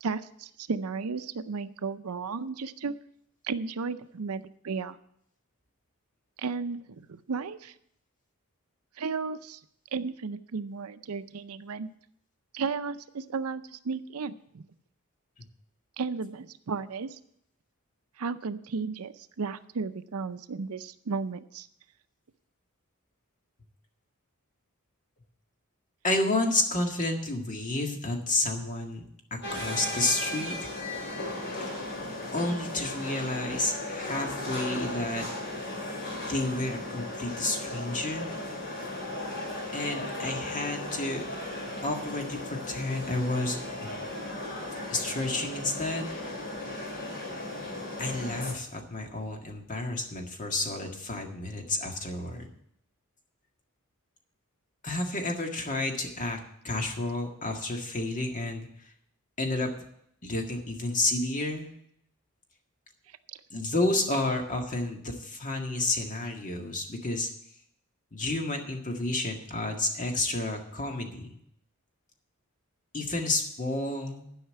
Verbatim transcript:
test scenarios that might go wrong just to enjoy the comedic payoff. And life feels infinitely more entertaining when chaos is allowed to sneak in. And the best part is how contagious laughter becomes in these moments. I once confidently waved at someone across the street, only to realize halfway that they were a complete stranger, and I had to awkwardly pretend I was stretching instead. I laughed at my own embarrassment for a solid five minutes afterward. Have you ever tried to act casual after failing and ended up looking even sillier? Those are often the funniest scenarios because human improvisation adds extra comedy. Even small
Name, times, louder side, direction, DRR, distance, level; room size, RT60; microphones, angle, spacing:
voice 1, 0.0-3.0 3.4-5.0 6.4-7.7 9.0-9.6 9.9-11.9 12.5-14.7 16.0-17.2 18.2-21.7, right 4 dB, 75° right, 12 dB, 0.6 m, -34 dB
voice 2, 26.0-29.0 29.3-30.7 32.3-35.3 36.3-38.3 39.7-41.2 41.8-43.9 44.9-46.1 48.0-52.5 54.8-56.4 56.6-58.7 59.4-59.7 60.2-61.7 63.5-67.3 68.1-71.4 72.9-74.3, left 2 dB, 35° left, 2 dB, 1.8 m, -30 dB
sound 1, 29.4-48.5, left 1 dB, 50° left, 3.2 m, -36 dB
11.5 x 5.7 x 8.7 m, 0.72 s
head